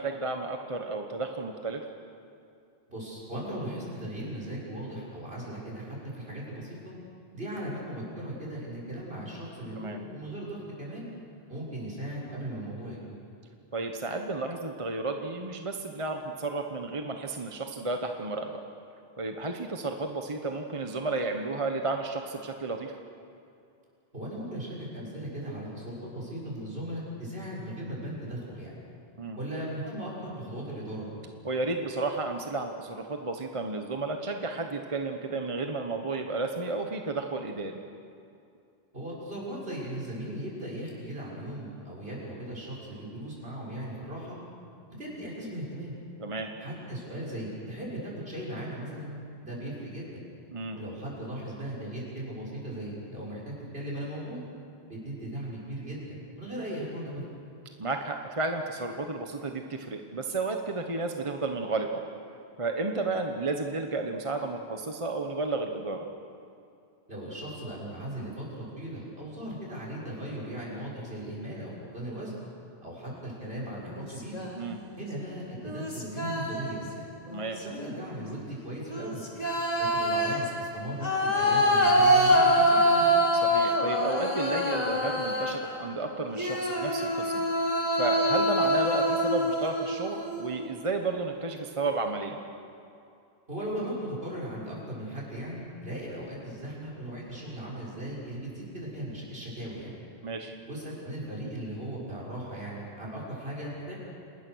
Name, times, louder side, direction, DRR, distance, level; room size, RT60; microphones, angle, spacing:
voice 1, 0.0-1.9 9.8-10.0 13.7-18.5 19.2-23.0 29.2-29.4 31.4-37.8 46.2-46.5 50.5-50.8 57.8-62.0 62.6-66.0 74.5-74.8 77.3-77.6 83.4-92.4 100.2-100.6, right 3 dB, 30° right, 4 dB, 1.1 m, -32 dB
voice 2, 2.9-6.9 7.3-11.1 11.5-13.0 24.1-28.8 29.3-31.1 38.9-44.4 45.0-45.9 46.6-50.2 50.7-54.4 54.9-57.2 67.1-72.3 72.8-74.4 75.0-77.1 77.6-79.2 79.8-83.1 93.5-100.0 100.7-103.9, right 1 dB, 65° right, -5 dB, 6.9 m, -38 dB
sound 1, 73.8-74.7 75.6-76.9 77.3-77.9 78.9-85.8 86.3-90.6, equal, 40° left, 2.9 m, -25 dB
28.0 x 19.5 x 6.3 m, 2.5 s
omnidirectional pair, 1.1 m